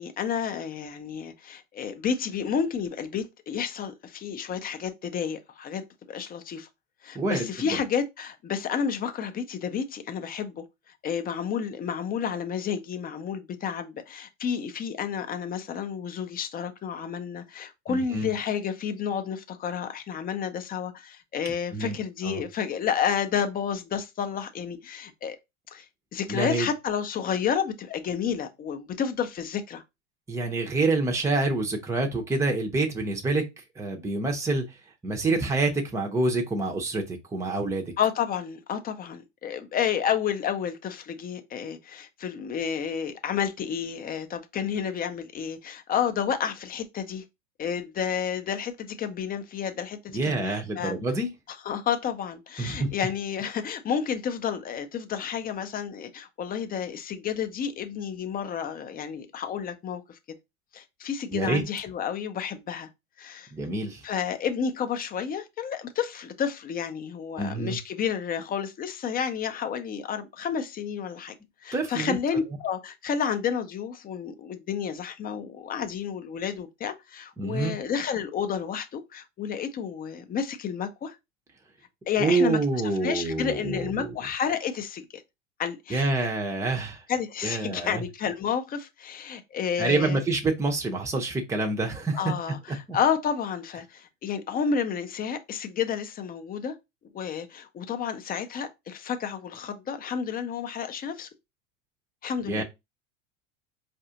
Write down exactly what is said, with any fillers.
أنا يعني آآ بيتي بي ممكن يبقى البيت يحصل فيه شوية حاجات تضايق أو حاجات ما تبقاش لطيفة، بس وارد في جدًا. حاجات بس أنا مش باكره بيتي، ده بيتي أنا باحبه، آآ معمول معمول على مزاجي، معمول بتعب، في في أنا أنا مثلًا وزوجي اشتركنا وعملنا كل اهم. حاجة فيه بنقعد نفتكرها، إحنا عملنا ده سوا، آآ جميل، فاكر آه. دي ف لأ ده باظ، ده اتصلّح، يعني آآ ذكريات يعني حتى لو صغيرة بتبقى جميلة وبتفضل في الذكرى. يعني غير المشاعر والذكريات وكده، البيت بالنسبة لِك آآ بيمثّل مسيرة حياتِك مع جوزِك ومع أسرتِك ومع آه أولادِك. طبعًا، آه طبعًا. آآ أول أول طفل جه آآ في ال آآ عملت إيه، آآ طب كان هنا بيعمل إيه، آه ده وقع في الحتّة دي، آآ ده ده الحتّة دي كان بينام فيها، ده الحتّة دي كان ياه! بيحبها. للدرجة دي! آه طبعًا. يعني ممكن تفضل آآ تفضل حاجة مثلًا آآ والله ده السجادة دي ابني مرّة يعني هاقول لك موقف كده، في يا سجادة عندي ريت، حلوة أوي وباحبها. جميل. فابني كبر شوية كان طفل، طفل يعني هو اهم. مش كبير خالص، لسه يعني حوالي أرب خمس سنين والّا حاجة، طفل لسه. فخلّاني آه، خلّى عندنا ضيوف ون والدنيا زحمة وقاعدين والولاد وبتاع، اهم. ودخل الأوضة لوحده ولقيته ماسك المكوة، يعني إحنا ما اكتشفناش غير إن المكوة أوه! حرقت السجادة، عل ياه! خدت السج ياه! يعني كان موقف تقريبًا ما آآ فيش بيت مصري ما حصلش فيه الكلام ده. آه، آه طبعًا، ف يعني عمري ما ننساها، السجادة لسه موجودة و وطبعًا ساعتها الفجعة والخضة، الحمد لله إن هو ما حرقش نفسه، الحمد ياه! لله.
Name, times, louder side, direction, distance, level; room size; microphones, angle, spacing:
voice 1, 0.0-6.7 7.0-10.6 11.0-25.4 25.7-25.9 26.1-29.8 38.0-47.2 47.6-50.9 51.6-60.2 60.7-62.9 63.2-63.5 64.0-71.3 71.6-81.2 82.1-82.6 83.0-85.2 85.6-86.1 87.1-90.2 92.2-96.7 97.1-101.3 102.2-102.6, left 7 dB, 25° left, 0.7 m, -30 dB
voice 2, 7.1-7.8 17.9-18.3 21.7-22.0 22.2-22.4 26.3-26.7 30.3-33.4 33.8-34.6 35.0-37.9 50.1-51.3 52.6-52.9 61.3-61.6 63.5-64.0 67.4-67.8 71.7-72.2 77.4-77.8 82.2-84.1 85.9-87.0 87.4-88.0 89.8-92.2 92.7-93.0 102.5-102.6, right 3 dB, 10° right, 0.8 m, -27 dB
4.7 x 2.5 x 2.8 m
hypercardioid pair, 90°, 37 cm